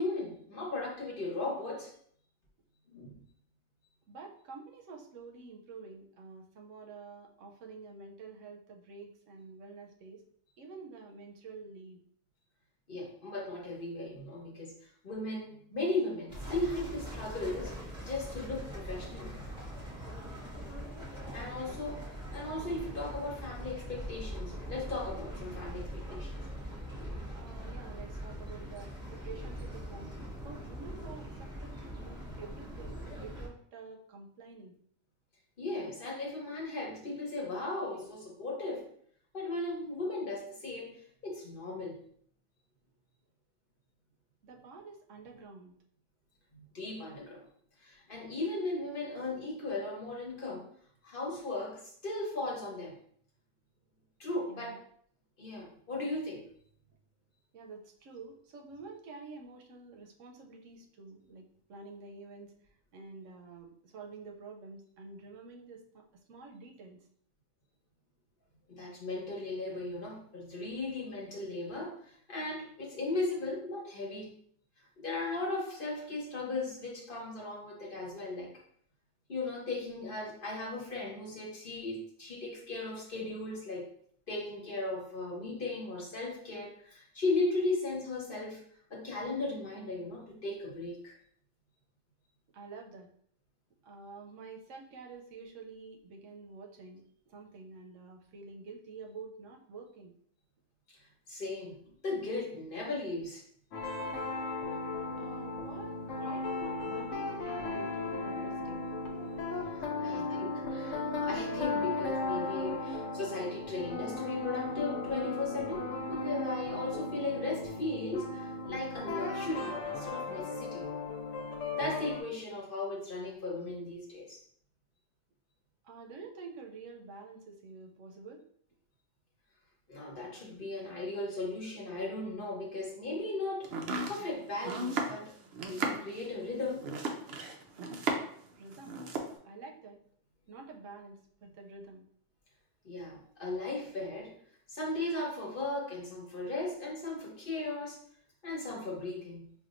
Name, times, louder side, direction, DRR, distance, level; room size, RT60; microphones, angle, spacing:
voice 1, 0.0-1.9 2.9-3.2 12.9-14.7 15.0-19.3 21.3-22.0 22.3-26.3 35.6-38.9 39.3-42.0 46.7-47.4 47.8-50.6 51.0-52.9 54.2-54.8 55.4-56.4 68.7-74.3 75.0-78.5 79.3-83.9 84.3-88.6 88.9-91.2 101.3-103.4 109.7-120.9 121.7-124.4 129.9-133.7 134.0-135.3 135.7-136.9 142.8-144.4 144.7-148.0 148.4-149.5, left 2 dB, 45° left, -3 dB, 1.1 m, -37 dB
voice 2, 4.1-10.2 10.6-12.0 21.4-21.9 27.3-30.2 30.4-34.8 44.4-45.8 54.5-54.8 57.5-62.5 62.9-67.1 92.5-93.1 93.8-100.2 105.2-108.9 109.9-110.7 125.8-128.4 138.5-139.0 139.4-140.0 140.5-142.1, right 4 dB, 90° right, 3 dB, 1.0 m, -49 dB
sound 1, 16.3-33.5, equal, 5° right, 1.3 m, -42 dB
sound 2, 103.7-122.2, left 3 dB, 80° left, 1.1 m, -36 dB
Domestic sounds home sounds, 133.6-138.4 138.7-139.3, right 2 dB, 65° right, 0.8 m, -35 dB
5.3 x 2.5 x 2.5 m, 0.62 s
omnidirectional pair, 1.3 m